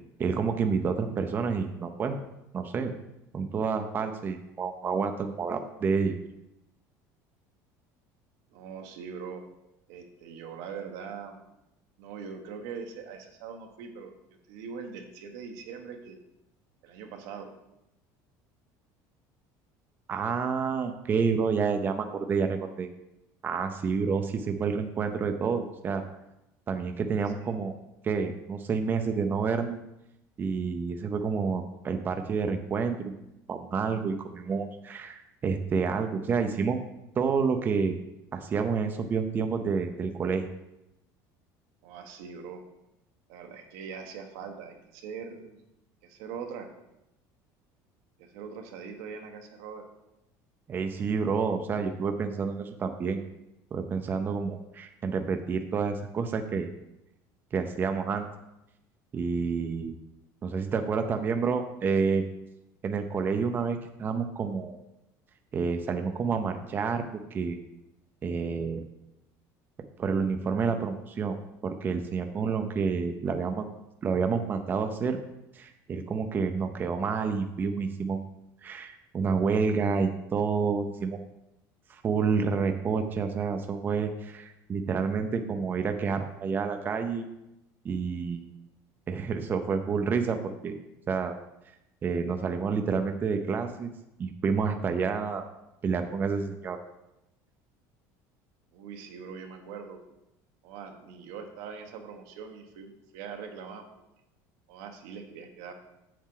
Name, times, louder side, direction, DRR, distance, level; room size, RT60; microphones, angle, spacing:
voice 1, 0.2-2.2 2.5-2.9 3.3-6.2 20.1-22.9 23.4-26.0 26.7-27.7 28.0-29.8 30.4-33.2 33.5-36.8 37.2-38.0 38.3-40.5 50.7-53.2 53.7-56.7 57.5-58.3 59.1-59.9 60.4-62.3 62.8-64.8 65.5-67.6 68.2-68.8 70.0-71.4 71.6-73.7 74.0-75.2 75.5-78.3 78.6-81.2 81.9-87.2 87.8-88.5 89.1-90.8 91.1-91.3 92.0-93.9 94.2-95.4 95.8-96.8, right 5 dB, 25° right, 6 dB, 0.5 m, -29 dB
voice 2, 8.5-9.4 9.9-11.4 12.0-14.1 14.5-16.2 16.8-17.5 27.1-27.5 41.8-42.6 43.3-45.6 46.0-46.7 48.2-49.8 98.7-100.0 100.6-103.8 104.7-105.7, right 6 dB, 85° right, 4 dB, 1.2 m, -42 dB
7.3 x 7.1 x 3.8 m, 0.88 s
cardioid pair, 155°, 8 cm